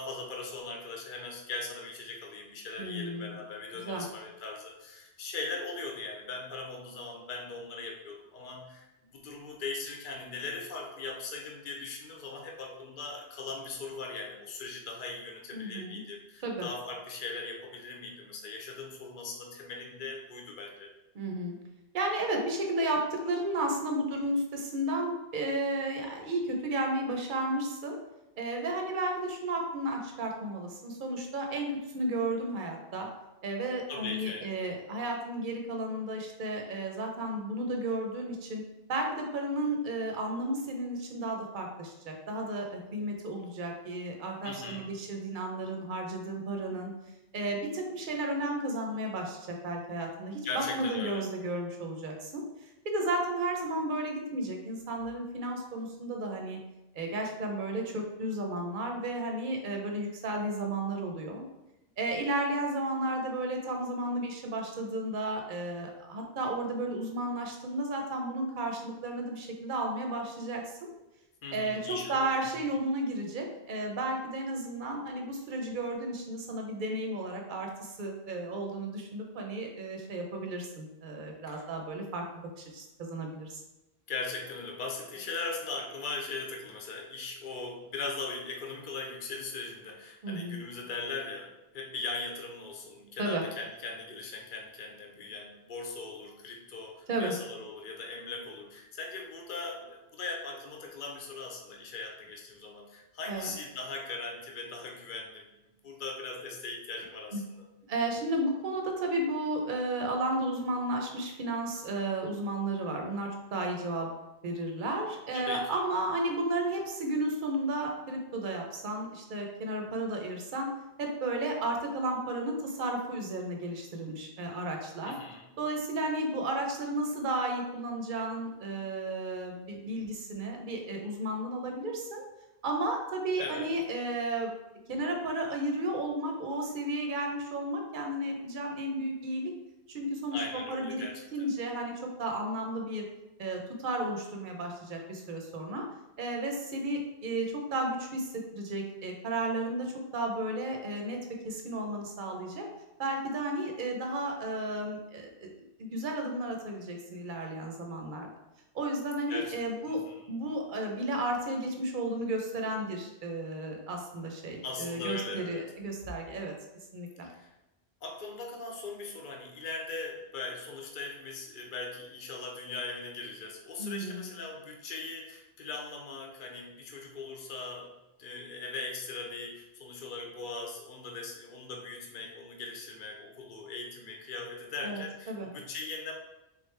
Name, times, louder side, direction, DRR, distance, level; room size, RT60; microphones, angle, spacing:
voice 1, 0.0-20.9 33.9-34.5 44.4-45.0 50.4-51.2 71.4-72.5 81.5-81.6 84.1-105.5 105.8-107.4 115.3-115.8 125.1-125.5 133.4-133.7 140.3-141.5 159.3-159.6 159.9-160.0 164.6-165.6 167.2-167.5 168.0-177.9 178.2-186.1, left 3 dB, 50° left, 1 dB, 0.8 m, -39 dB
voice 2, 2.8-3.4 3.7-4.0 15.5-16.0 16.4-16.7 21.1-21.6 21.9-28.0 28.4-33.1 33.4-38.6 38.9-46.9 47.3-56.6 56.9-61.4 62.0-70.9 71.5-83.6 90.2-90.6 93.2-93.4 97.1-97.3 103.3-103.5 107.3-107.4 107.9-114.1 114.4-120.7 121.0-125.2 125.6-132.2 132.6-134.5 134.9-139.5 139.9-141.0 141.3-143.1 143.4-145.8 146.2-151.2 151.4-152.7 153.0-155.5 155.8-158.3 158.7-160.0 160.3-166.5 166.9-167.3 173.8-174.3 184.8-185.5, right 1 dB, 55° right, 2 dB, 0.8 m, -33 dB
3.8 x 3.3 x 3.2 m, 0.97 s
omnidirectional pair, 1.1 m